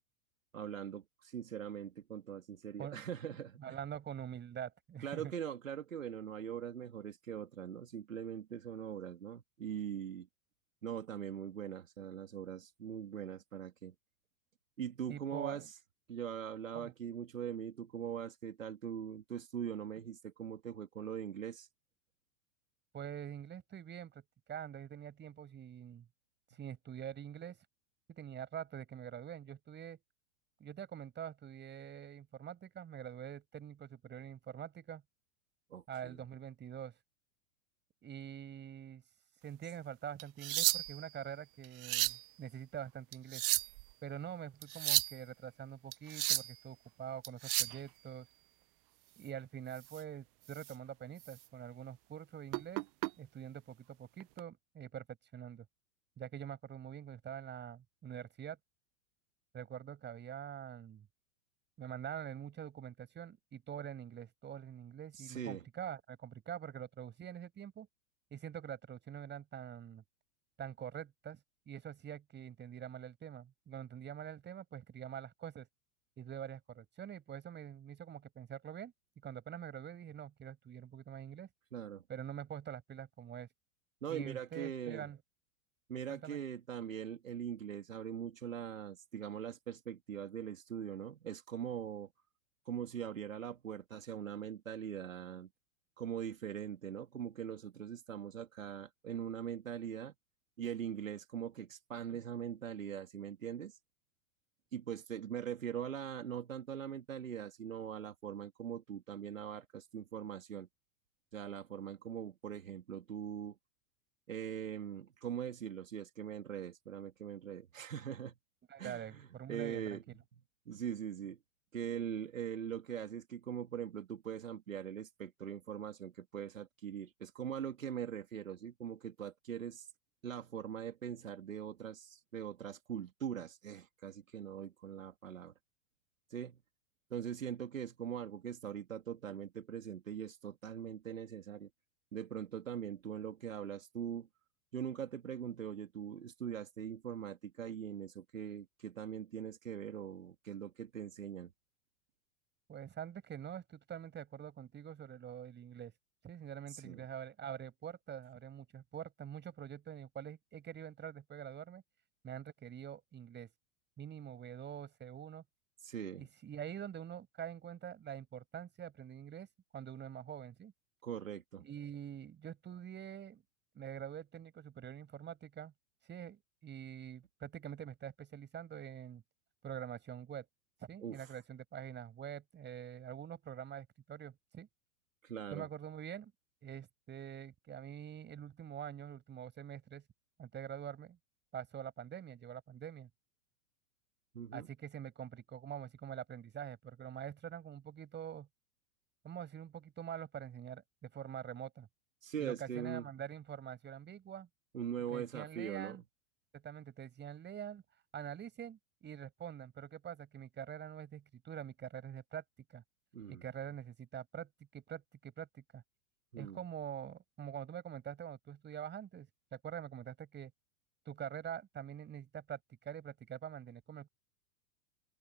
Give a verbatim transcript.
hablando sinceramente, con toda sinceridad. Con- hablando con humildad. Claro que no, claro que bueno, no hay obras mejores que otras, ¿no? Simplemente son obras, ¿no? Y no, también muy buenas, o sea, las obras muy buenas para que. ¿Y tú cómo Tipo, vas? Yo hablaba ¿cómo? aquí mucho de mí, ¿tú cómo vas? ¿Qué tal tu, tu estudio? ¿No me dijiste cómo te fue con lo de inglés? Pues inglés estoy bien practicando. Yo tenía tiempo sin, sin estudiar inglés. Y tenía rato desde que me gradué. Yo estudié, yo te he comentado, estudié informática. Me gradué de técnico superior en informática Ok, al dos mil veintidós. Y sentía que me faltaba bastante inglés porque es una carrera que necesita bastante inglés. Pero no, me fui como que retrasando un poquito porque estuve ocupado con otros proyectos. Y al final, pues, estoy retomando apenitas con algunos cursos de inglés, estudiando poquito a poquito, eh, perfeccionando. Ya que yo me acuerdo muy bien cuando estaba en la universidad, recuerdo que había, me mandaban a leer mucha documentación y todo era en inglés, todo era en inglés y me sí, complicaba, me complicaba porque lo traducía en ese tiempo y siento que las traducciones no eran tan, tan correctas y eso hacía que entendiera mal el tema. Cuando entendía mal el tema, pues escribía malas cosas y tuve varias correcciones y por eso me, me hizo como que pensarlo bien y cuando apenas me gradué dije, no, quiero estudiar un poquito más inglés, claro. pero no me he puesto las pilas como es. No, y Y mira usted, que, Esteban, mira cuéntame. que también el inglés abre mucho las, digamos, las perspectivas del estudio, ¿no? Es como, como si abriera la puerta hacia una mentalidad como diferente, ¿no? Como que nosotros estamos acá en una mentalidad y el inglés como que expande esa mentalidad, ¿sí me entiendes? Y pues te- me refiero a la, no tanto a la mentalidad, sino a la forma en cómo tú también abarcas tu información. O sea, la forma en cómo, por ejemplo, tú, em, ¿cómo decirlo? Si es que me enredé, espérame que me enredé. Dale, dale, formule bien, Eh, tranquilo. sí, sí, sí. Que el, el- lo que hace es que como, por ejemplo, tú puedes ampliar el espectro de información que puedes adquirir. Es como a lo que me refiero, ¿sí? Como que tú adquieres la forma de pensar de otras, de otras culturas. Eh, casi que no doy con la palabra. ¿Sí? Entonces siento que es como algo que está ahorita totalmente presente y es totalmente necesario. De pronto también tú en lo que hablas, tú, yo nunca te pregunté, oye, tú estudiaste informática y en eso qué, qué también tienes que ver o qué es lo que te enseñan. Pues antes que no, estoy totalmente de acuerdo contigo sobre lo del inglés. Sí, sinceramente el Sí, inglés abre, abre puertas, abre muchas puertas, muchos proyectos en los cuales he querido entrar después de graduarme me han requerido inglés, mínimo B dos, C uno, y, sí, si- y ahí es donde uno cae en cuenta la importancia de aprender inglés cuando uno es más joven, ¿sí? correcto. Y yo estudié, me gradué de técnico superior en informática, sí, y prácticamente me estaba especializando en programación web, sí, en la Uf, creación de páginas web, eh, algunos programas de escritorio, sí. Yo me claro, acuerdo muy bien, este, que a mí el último año, los últimos dos semestres, antes de graduarme, pasó la pandemia, llegó la pandemia. ujú, Así que se me complicó, como vamos a decir, como el aprendizaje, porque los maestros eran como un poquito, vamos a decir, un poquito malos para enseñar de forma remota. sí, Y lo es que que hacían era un, mandar información ambigua, un te nuevo decían desafío, lean, ¿no? exactamente, te decían lean, analicen y respondan. Pero ¿qué pasa? Que mi carrera no es de escritura, mi carrera es de práctica. Mi Mm, carrera necesita práctica y práctica y práctica. Es mm, como, como cuando tú me comentaste cuando tú estudiabas antes. ¿Te acuerdas? Me comentaste que tu carrera también necesita practicar y practicar para mantener como el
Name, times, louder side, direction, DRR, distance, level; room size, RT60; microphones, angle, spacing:
voice 1, 0.5-3.8 5.0-10.3 10.8-13.9 14.8-15.8 16.1-21.7 35.7-36.2 65.1-65.6 81.7-82.0 84.0-85.1 85.9-92.1 92.7-95.5 96.0-100.1 100.6-103.8 104.7-110.7 111.3-113.6 114.3-118.3 118.8-120.2 120.7-121.4 121.7-129.9 130.2-135.5 136.3-136.6 137.1-141.7 142.1-144.3 144.7-151.5 156.7-157.1 165.8-166.3 171.0-171.7 181.0-181.3 185.2-185.7 194.3-194.7 202.2-203.1 204.7-206.0 213.1-213.4 216.3-216.6, right 9 dB, 80° right, 3.0 m, -42 dB
voice 2, 2.8-3.1 3.6-5.3 15.1-15.7 16.7-16.9 22.9-24.2 24.5-26.1 26.5-27.6 28.1-30.0 30.6-35.0 35.9-36.9 38.0-39.0 39.4-43.4 44.0-48.3 49.2-52.8 53.2-55.0 55.3-55.7 56.2-58.6 59.5-61.1 61.8-67.9 68.3-70.0 70.6-71.4 71.7-75.7 76.2-78.9 79.2-81.5 82.1-83.5 84.1-85.2 86.1-86.4 118.7-120.2 152.7-155.9 156.2-161.8 162.2-163.5 164.0-165.4 166.2-169.5 169.7-170.7 171.6-173.4 173.7-175.7 176.1-179.2 179.6-180.5 180.8-184.7 185.5-186.3 186.6-190.0 190.4-191.2 191.5-193.1 194.5-198.5 199.2-201.9 202.4-204.5 205.1-206.0 206.5-207.8 208.1-212.4 212.7-212.8 213.3-215.8 216.4-220.5 221.1-224.1, right 9 dB, 25° right, 7.9 m, -45 dB
sound 1, 40.2-41.1 41.6-42.2 43.1-43.8 44.6-45.2 45.9-46.6 47.2-47.8 49.8-50.0 50.5-50.7 51.2-51.3 52.5-53.1 54.2-54.4, right 26 dB, 45° right, 0.7 m, -33 dB
open air
hypercardioid pair, 100°, 40 cm